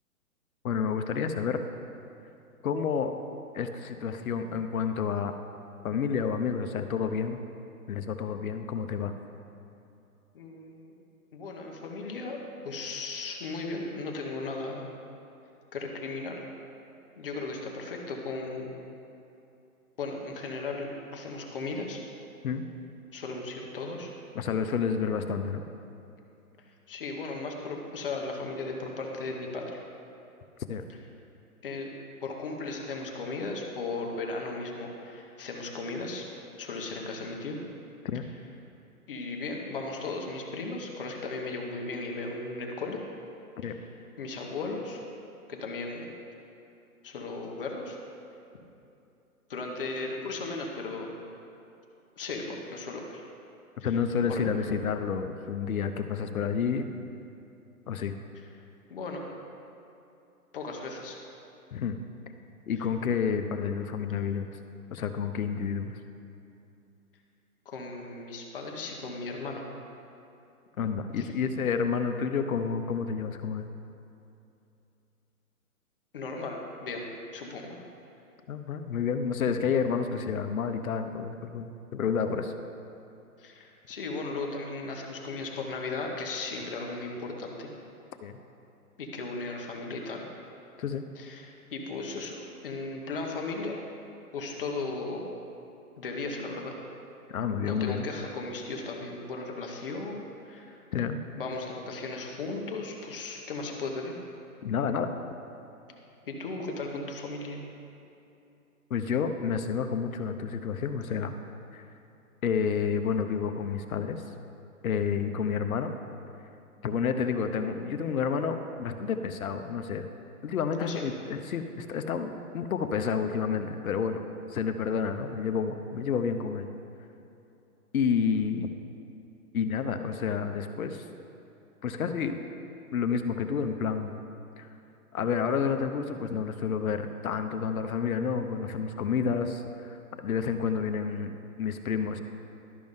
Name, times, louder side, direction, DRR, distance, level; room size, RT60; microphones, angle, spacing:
voice 1, 0.6-1.6 2.6-3.1 3.5-5.4 5.8-7.4 7.9-9.1 22.4-22.7 24.3-25.6 30.7-30.8 38.0-38.3 43.6-43.7 53.8-56.9 57.9-58.1 61.7-62.0 62.7-64.5 64.9-66.0 70.8-73.7 78.5-82.5 88.2-88.4 90.8-91.0 97.3-98.0 100.9-101.2 104.6-105.1 108.9-111.3 111.7-111.8 112.4-114.2 114.8-115.9 116.8-120.1 120.4-124.2 124.5-126.7 127.9-128.7 129.5-131.1 131.8-132.4 132.9-134.2 134.6-134.7 135.1-142.2, left 6 dB, 65° left, 7 dB, 0.7 m, -30 dB
voice 2, 10.3-10.9 11.3-12.4 12.6-14.9 15.7-16.4 17.2-18.7 20.0-22.0 23.1-24.1 26.9-29.8 31.6-31.9 32.2-36.3 36.6-37.6 39.1-43.0 43.6-43.9 44.2-45.0 45.5-46.1 47.0-48.0 49.5-51.1 52.2-53.2 53.8-53.9 54.3-54.5 58.9-59.2 60.5-61.2 67.7-69.6 71.2-71.3 76.1-77.0 77.3-77.8 83.4-87.7 89.0-90.2 91.2-93.8 94.3-95.2 96.0-96.7 97.6-100.8 101.3-104.2 106.3-107.6 120.8-121.1, left 3 dB, 35° left, 1 dB, 0.9 m, -36 dB
12.5 x 5.2 x 3.6 m, 2.8 s
hypercardioid pair, 170°, 45 cm